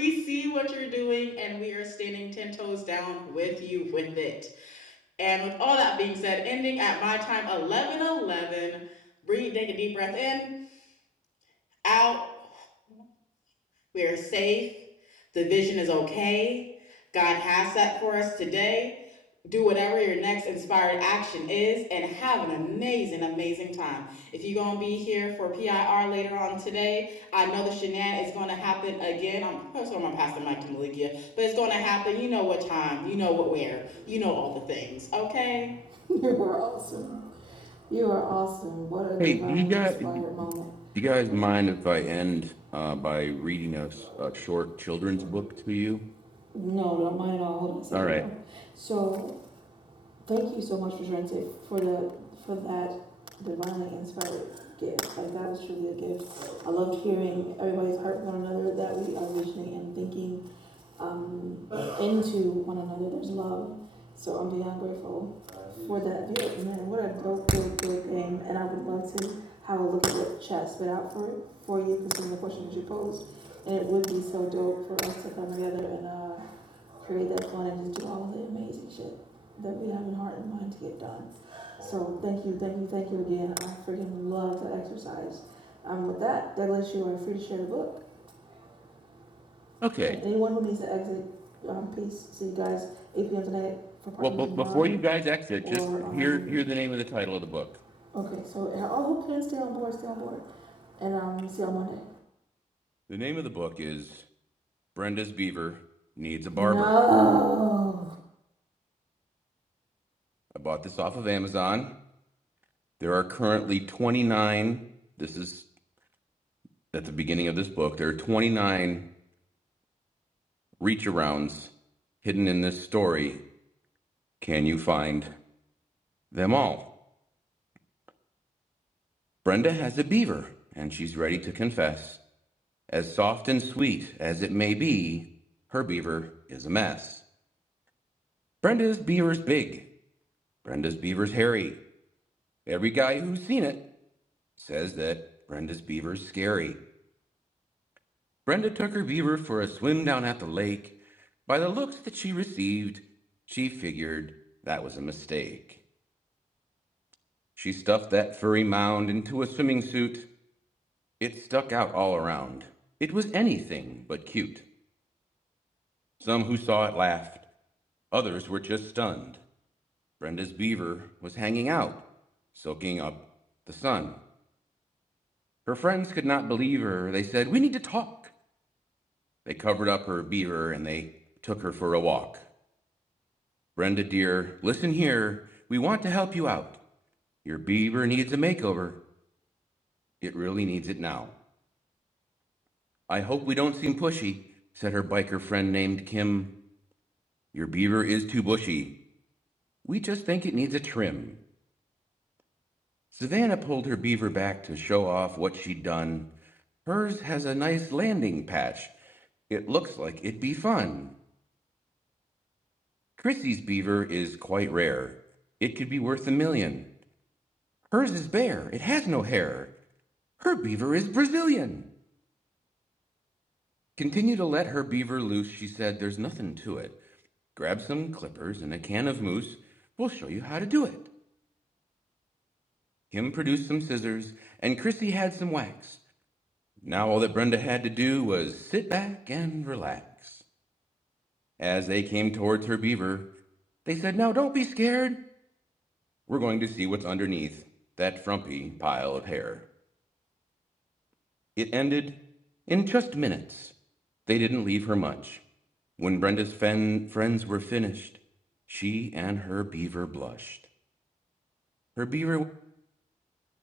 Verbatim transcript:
We see what you're doing and we are standing ten toes down with you with it. And with all that being said, ending at my time, eleven eleven, breathe, take a deep breath in, out. We are safe. The vision is okay. God has that for us today. Do whatever your next inspired action is and have an amazing, amazing time. If you're going to be here for P I R later on today, I know the shenan is going to happen again. I'm probably going to pass the mic to Malikia, but it's going to happen. You know what time, you know what where, you know all the things, okay? You are awesome. You are awesome. What a hey, you guys, moment. You guys mind if I end uh, by reading a, a short children's book to you? No, don't mind at all. All right. So, thank you so much for sharing today, for the for that divinely inspired gift. Like, that was truly a gift. I loved hearing everybody's heart for one another, that we are visioning and thinking um, into one another. There's love. So I'm beyond grateful for that gift. Man, what a dope, dope, dope thing. And I would love to have a look at the chat spit out for for you for some of the questions you posed. And it would be so dope for us to come together and uh, create that fun and just do all of the amazing shit that we have in heart and mind to get done. So thank you, thank you, thank you again. I freaking love that exercise. Um, with that, Douglas, you are free to share the book. Okay. And anyone who needs to exit, um, please see you guys eight p.m. tonight. For well, but before you guys exit, just or, um, hear hear the name of the title of the book. Okay, so I hope you can stay on board, stay on board, and um, see you on Monday. The name of the book is Brenda's Beaver Needs a Barber. No. I bought this off of Amazon. There are currently twenty-nine, this is at the beginning of this book, there are twenty-nine reach-arounds hidden in this story. Can you find them all? Brenda has a beaver, and she's ready to confess. As soft and sweet as it may be, her beaver is a mess. Brenda's beaver's big. Brenda's beaver's hairy. Every guy who's seen it says that Brenda's beaver's scary. Brenda took her beaver for a swim down at the lake. By the looks that she received, she figured that was a mistake. She stuffed that furry mound into a swimming suit. It stuck out all around. It was anything but cute. Some who saw it laughed. Others were just stunned. Brenda's beaver was hanging out, soaking up the sun. Her friends could not believe her. They said, "We need to talk." They covered up her beaver and they took her for a walk. "Brenda, dear, listen here. We want to help you out. Your beaver needs a makeover. It really needs it now." "I hope we don't seem pushy," said her biker friend named Kim. "Your beaver is too bushy. We just think it needs a trim." Savannah pulled her beaver back to show off what she'd done. "Hers has a nice landing patch. It looks like it'd be fun." Chrissy's beaver is quite rare. It could be worth a million. "Hers is bare. It has no hair. Her beaver is Brazilian." "Continue to let her beaver loose," she said. "There's nothing to it. Grab some clippers and a can of mousse. We'll show you how to do it." Kim produced some scissors, and Chrissy had some wax. Now all that Brenda had to do was sit back and relax. As they came towards her beaver, they said, "Now don't be scared. We're going to see what's underneath that frumpy pile of hair." It ended in just minutes. They didn't leave her much. When Brenda's fen- friends were finished, she and her beaver blushed. Her beaver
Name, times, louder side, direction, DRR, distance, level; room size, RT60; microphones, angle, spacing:
voice 1, 0.0-4.9 5.2-8.8 9.2-10.5 11.8-12.2 12.5-13.0 13.9-14.7 15.3-16.6 16.9-18.9 19.4-35.7, left 3 dB, 90° left, 3 dB, 4.3 m, -28 dB
voice 2, 36.0-41.0 41.3-41.5 43.9-44.4 45.2-45.6 46.4-94.9 95.6-96.6 98.0-102.2 106.4-108.2, right 2 dB, 40° right, -1 dB, 2.8 m, -31 dB
voice 3, 39.2-40.2 40.9-46.0 47.9-48.2 89.8-90.2 94.2-95.8 96.1-97.7 103.1-104.2 105.0-105.8 106.2-106.9 110.5-111.9 113.0-114.8 115.2-115.6 116.9-119.0 120.8-121.7 122.2-123.4 124.4-125.4 126.3-126.8 129.4-130.5 130.8-132.2 132.9-135.2 135.7-137.2 138.6-139.8 140.6-141.7 142.7-143.8 144.6-145.2 145.5-146.8 148.5-150.8 151.5-152.9 153.5-154.3 154.7-155.6 157.6-160.2 161.2-162.7 163.0-164.5 166.2-167.3 168.1-169.4 170.2-171.9 172.6-173.1 173.7-174.2 175.7-178.1 179.5-181.0 181.4-182.4 183.8-185.4 185.7-186.6 187.4-188.9 190.2-191.3 193.1-194.4 194.8-196.5 197.5-198.9 199.9-201.4 203.1-206.2 206.9-208.9 209.5-211.1 213.2-215.1 215.6-216.8 217.9-219.7 220.4-221.8 224.0-226.9 227.6-229.5 230.0-231.0 233.1-236.0 236.8-240.4 241.6-243.2 243.9-245.2 246.3-247.6 248.0-249.6 251.6-252.1 252.7-253.7 254.3-255.4 256.0-258.1 258.7-260.6 262.0-262.4, right 1 dB, 15° right, 8 dB, 1.2 m, -28 dB
11.0 x 10.5 x 9.0 m, 0.81 s
wide cardioid pair, 85°, 14 cm